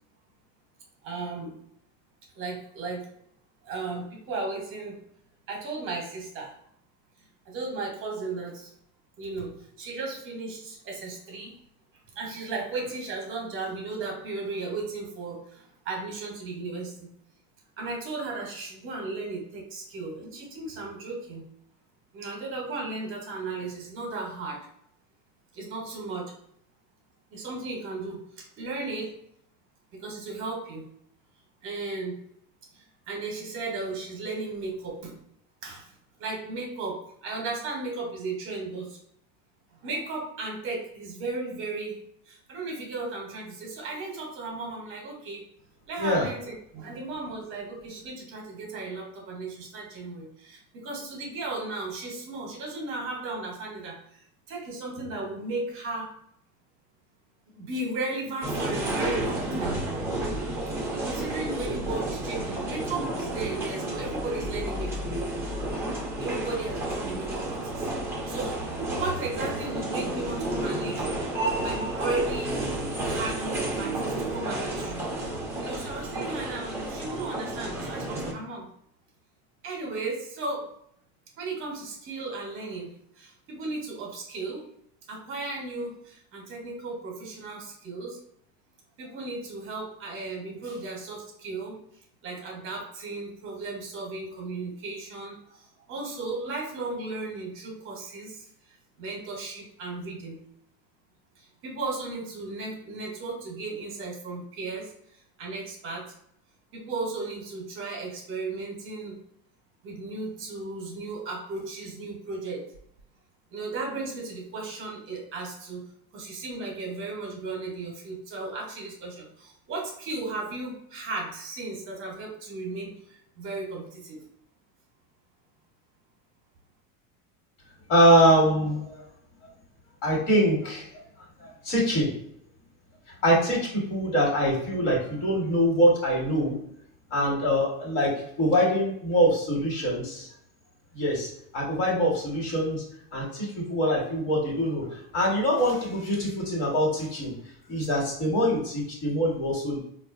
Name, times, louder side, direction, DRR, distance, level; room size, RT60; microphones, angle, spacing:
voice 1, 1.0-1.6 2.3-3.1 3.6-5.0 5.5-6.5 7.5-8.7 9.2-11.5 12.1-17.1 17.8-21.4 22.1-24.7 25.5-26.3 27.3-29.1 29.9-30.8 31.6-32.2 32.7-35.2 35.6-35.9 36.2-39.0 39.8-42.0 42.3-45.4 45.9-56.1 57.5-59.8 60.8-65.0 66.2-67.9 68.3-71.0 71.6-72.5 73.0-75.0 75.6-78.7 79.6-80.7 81.4-84.7 85.1-88.2 89.0-91.8 92.2-100.4 101.4-106.1 106.7-109.2 109.8-112.7 113.5-115.9 116.1-124.2, right 3 dB, 30° right, -1 dB, 0.9 m, -35 dB
sound 1, 58.4-78.3, right 1 dB, 5° right, 0.5 m, -31 dB
voice 2, 127.9-129.0 130.0-130.9 131.4-132.1 133.2-136.5 137.1-138.1 138.4-140.3 140.9-142.8 143.1-147.3 147.7-149.8, equal, 45° left, -2 dB, 1.5 m, -24 dB
3.9 x 2.4 x 2.5 m, 0.70 s
supercardioid pair, 160°, 40 cm